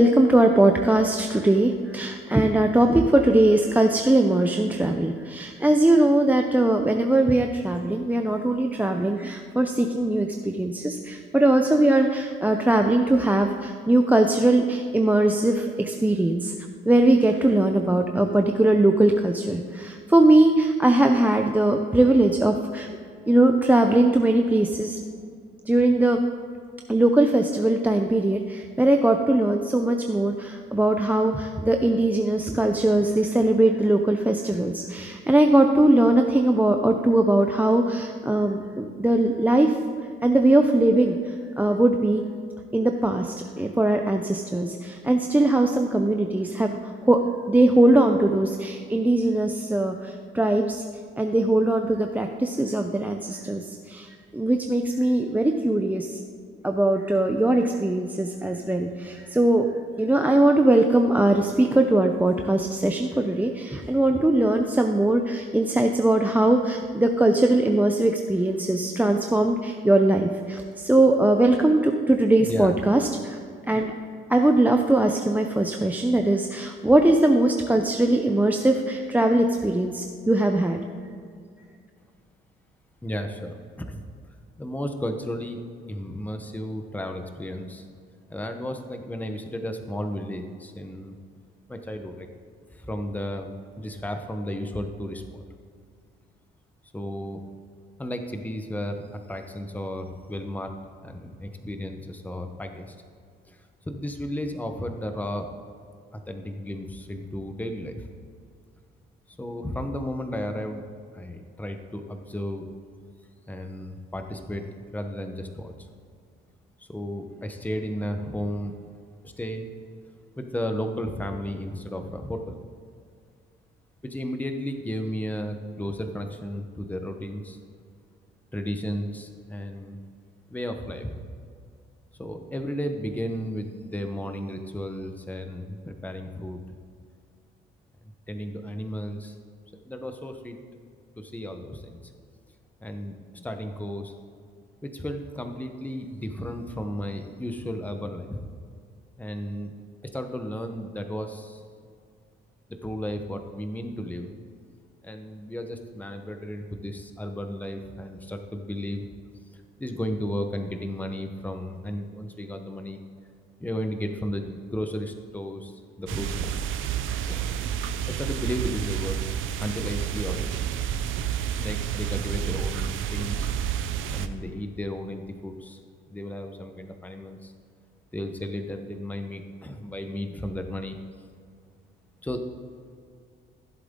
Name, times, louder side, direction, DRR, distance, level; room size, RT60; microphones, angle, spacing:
voice 1, 0.0-16.5 16.8-22.9 23.3-25.0 25.7-26.2 26.9-39.8 40.2-42.2 42.7-47.2 47.5-50.8 51.2-56.2 56.6-59.7 60.0-73.4 73.7-73.9 74.3-80.8, right 1 dB, 10° right, 3 dB, 0.6 m, -21 dB
voice 2, 72.4-72.7 83.0-84.0 84.6-85.6 85.9-87.8 88.3-91.2 91.7-92.3 92.7-95.4 96.9-97.4 98.0-100.7 101.0-103.0 103.5-103.6 103.8-105.5 106.1-108.1 109.4-110.9 111.1-112.7 113.5-115.9 116.8-118.7 119.2-119.7 120.4-122.6 124.0-127.6 128.5-130.0 130.5-131.3 132.2-136.6 138.3-139.4 139.9-140.6 141.2-142.0 142.8-144.1 144.8-148.5 149.2-149.7 150.1-151.6 152.8-154.3 155.0-159.1 159.3-159.5 159.8-163.0 163.6-166.5 167.3-167.6 168.1-169.2 169.6-170.5 171.6-173.5 174.1-175.8 176.1-177.5 178.1-181.0 182.2-182.4, equal, 10° left, 6 dB, 1.0 m, -33 dB
sound 1, 166.1-174.3, right 9 dB, 85° right, 0.6 m, -29 dB
15.0 x 7.6 x 3.7 m, 2.2 s
cardioid pair, 90°, 20 cm